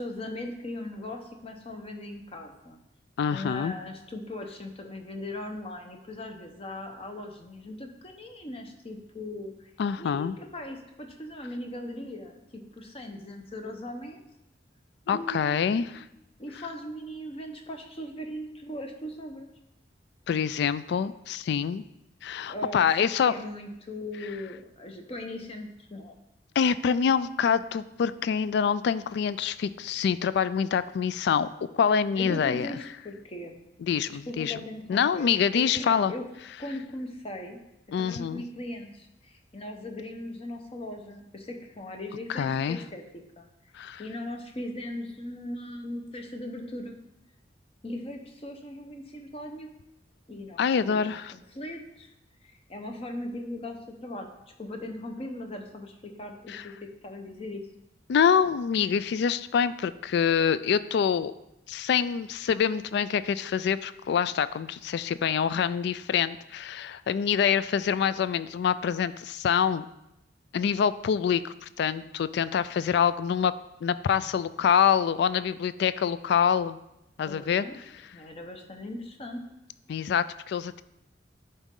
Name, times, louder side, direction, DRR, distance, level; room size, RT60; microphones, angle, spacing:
voice 1, 0.0-2.8 3.3-9.7 10.0-14.2 15.1-16.1 16.4-19.5 22.5-26.2 32.2-33.6 34.3-36.2 36.6-37.6 38.0-43.0 43.4-43.5 44.0-47.0 47.8-49.8 50.3-52.1 52.7-54.3 54.6-57.6 77.3-77.8 78.1-79.4, left 1 dB, 35° left, 4 dB, 0.9 m, -39 dB
voice 2, 3.2-3.7 9.8-10.4 15.1-15.9 20.3-21.8 22.2-23.4 26.6-31.5 31.7-32.7 33.8-34.6 34.9-36.1 37.9-38.5 42.3-42.8 43.7-44.0 50.6-51.3 56.5-56.6 58.1-61.3 61.7-69.9 70.5-73.5 73.8-76.8 77.2-77.7 79.9-80.8, left 7 dB, 65° left, 15 dB, 0.3 m, -26 dB
10.5 x 4.1 x 3.7 m, 0.86 s
head